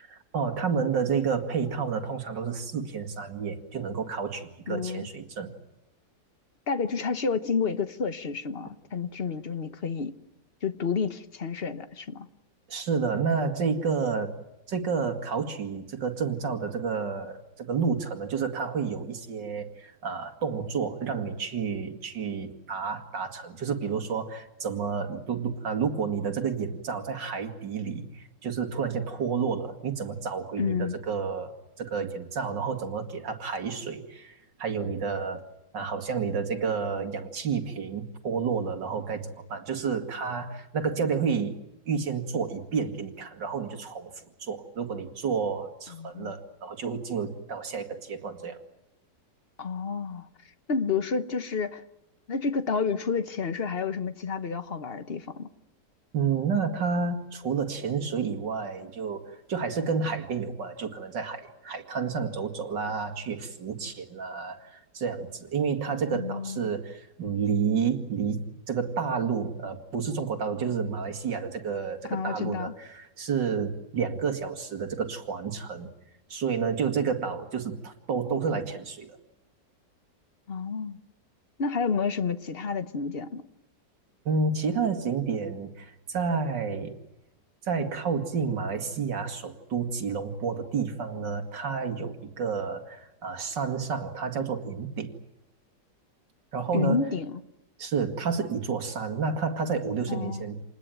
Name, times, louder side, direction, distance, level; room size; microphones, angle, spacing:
voice 1, 0.0-5.5 12.7-14.4 14.7-35.4 35.7-41.6 41.9-44.1 44.4-48.6 56.1-75.9 76.3-79.2 84.2-86.9 87.6-95.1 96.5-97.0 97.8-100.6, right 5 dB, 75° right, 2.8 m, -30 dB
voice 2, 4.7-5.1 6.7-10.1 10.6-12.3 30.6-31.0 45.9-46.3 49.6-50.3 50.7-51.8 52.3-55.5 66.1-66.7 72.1-72.7 80.5-81.0 81.6-83.4 96.7-97.4 100.1-100.4, left 5 dB, 40° left, 1.1 m, -30 dB
28.0 x 20.0 x 9.1 m
omnidirectional pair, 2.0 m